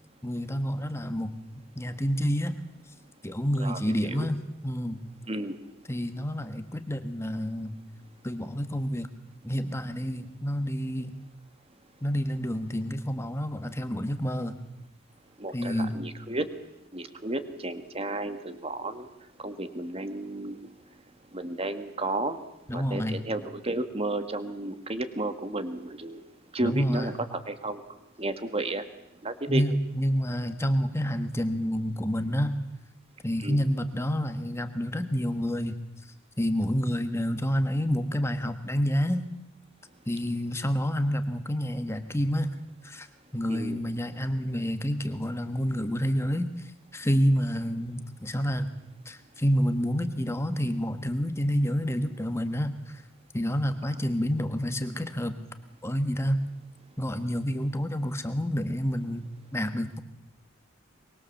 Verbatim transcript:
người ta gọi đó là một nhà tiên tri á, kiểu người Rồi, chỉ mình điểm hiểu. á. Ừm. Ừm. Thì nó lại quyết định là từ bỏ cái công việc hiện tại đi, nó đi nó đi lên đường tìm cái kho báu đó, gọi là theo đuổi giấc mơ. Một thể Thì loại nhiệt huyết, nhiệt huyết chàng trai từ bỏ công việc mình đang mình đang có và đúng để rồi, để theo đuổi cái ước mơ trong cái giấc mơ của mình, mình chưa đúng biết nó rồi. là có thật hay không. Nghe thú vị á, nói tiếp đi. Nhưng nhưng mà trong một cái hành trình của mình á, thì cái Ừm. nhân vật đó lại gặp được rất nhiều người, thì mỗi người đều cho anh ấy một cái bài học đáng giá. Thì sau đó anh gặp một cái nhà giả kim á, người Ừm. mà dạy anh về cái kiểu gọi là ngôn ngữ của thế giới. Khi mà sao ta khi mà mình muốn cái gì đó thì mọi thứ trên thế giới đều giúp đỡ mình á, thì đó là quá trình biến đổi và sự kết hợp của gì ta gọi nhiều cái yếu tố trong cuộc sống để mình đạt được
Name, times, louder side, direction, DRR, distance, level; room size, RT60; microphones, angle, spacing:
voice 1, 0.2-1.3 1.7-2.6 3.2-5.0 5.9-7.7 8.2-9.1 9.4-11.2 12.0-14.6 15.5-16.0 22.7-23.2 26.6-27.2 29.5-32.6 33.2-35.8 36.4-39.3 40.1-42.5 42.8-43.1 43.3-48.7 49.0-53.0 53.3-55.4 55.8-56.5 57.0-60.0, equal, 15° left, 9 dB, 1.4 m, -28 dB
voice 2, 3.6-4.3 5.3-5.6 15.4-16.5 16.9-19.1 19.4-20.6 21.3-22.4 22.7-26.2 26.5-27.8 28.2-28.8 29.2-29.6 33.4-33.6 43.5-43.8, right 2 dB, 30° right, 9 dB, 1.7 m, -32 dB
24.0 x 23.0 x 7.3 m, 0.87 s
head